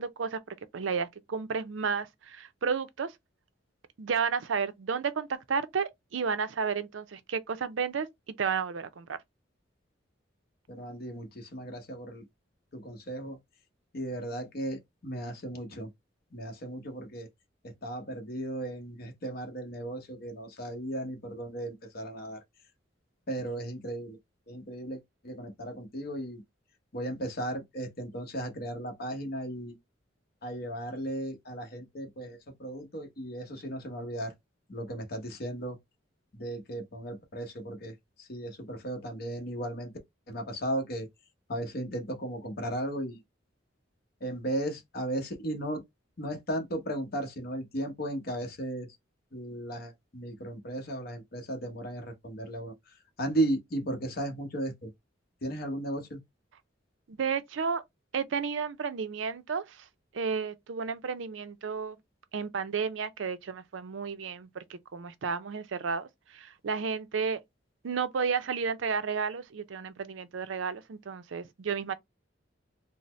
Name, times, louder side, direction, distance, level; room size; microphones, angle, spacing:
voice 1, 0.0-3.1 4.0-8.1 8.4-9.2 57.1-57.8 58.1-59.8 60.1-62.0 62.3-67.4 67.8-71.9, right 6 dB, 90° right, 0.5 m, -32 dB
voice 2, 10.7-12.2 12.7-13.4 13.9-15.9 16.3-17.3 17.8-22.4 23.3-24.2 24.5-26.4 26.9-29.7 30.4-34.3 34.7-35.8 36.3-39.9 40.3-41.1 41.5-43.2 44.2-45.8 46.2-48.9 49.3-54.9 55.4-56.2, right 1 dB, 55° left, 0.9 m, -35 dB
4.0 x 2.1 x 3.1 m
head